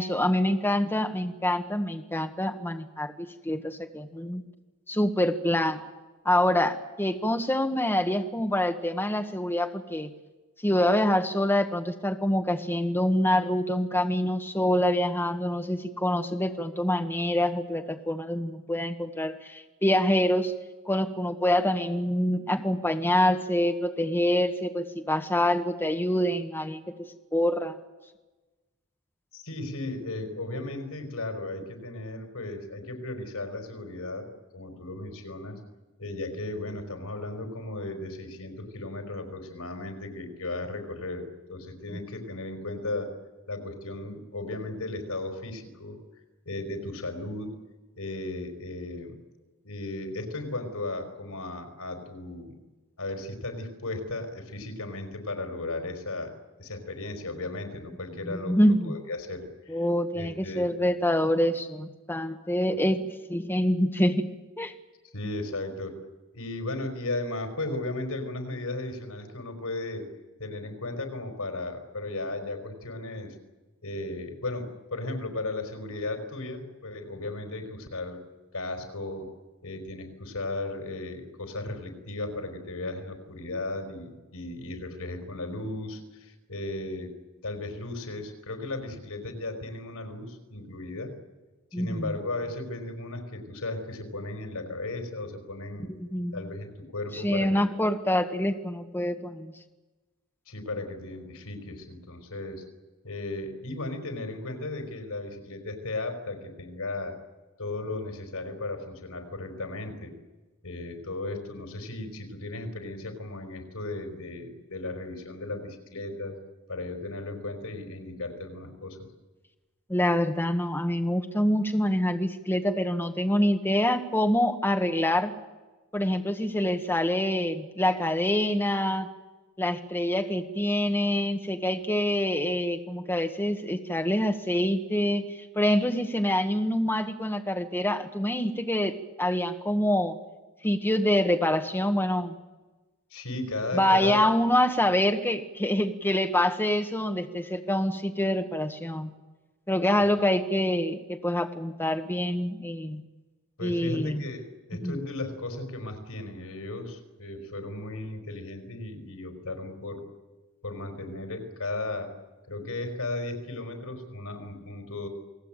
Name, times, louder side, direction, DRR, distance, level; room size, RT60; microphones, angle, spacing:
voice 1, 0.0-4.4 4.9-5.8 6.2-10.1 10.6-20.5 20.8-27.8 58.2-59.0 59.7-64.3 64.6-64.7 91.7-92.2 95.9-96.4 97.1-99.5 119.9-125.3 125.9-129.1 129.6-140.2 140.6-142.4 143.7-149.1 149.7-153.0 153.6-154.2 154.8-155.0, left 1 dB, 10° left, 6 dB, 1.3 m, -26 dB
voice 2, 29.3-35.6 36.0-43.1 43.5-46.0 46.4-47.5 48.0-49.2 49.6-52.6 53.0-56.3 56.6-58.6 58.8-59.9 60.2-60.7 65.1-65.9 66.3-70.1 70.4-73.3 73.8-78.2 78.5-79.3 79.6-87.1 87.4-91.1 91.7-95.9 96.3-97.6 100.5-102.6 103.0-107.2 107.6-110.1 110.6-116.3 116.7-119.1 143.1-144.2 153.6-160.0 160.6-162.1 162.5-165.1, left 2 dB, 90° left, 6 dB, 4.7 m, -35 dB
28.5 x 19.5 x 8.9 m, 1.2 s
head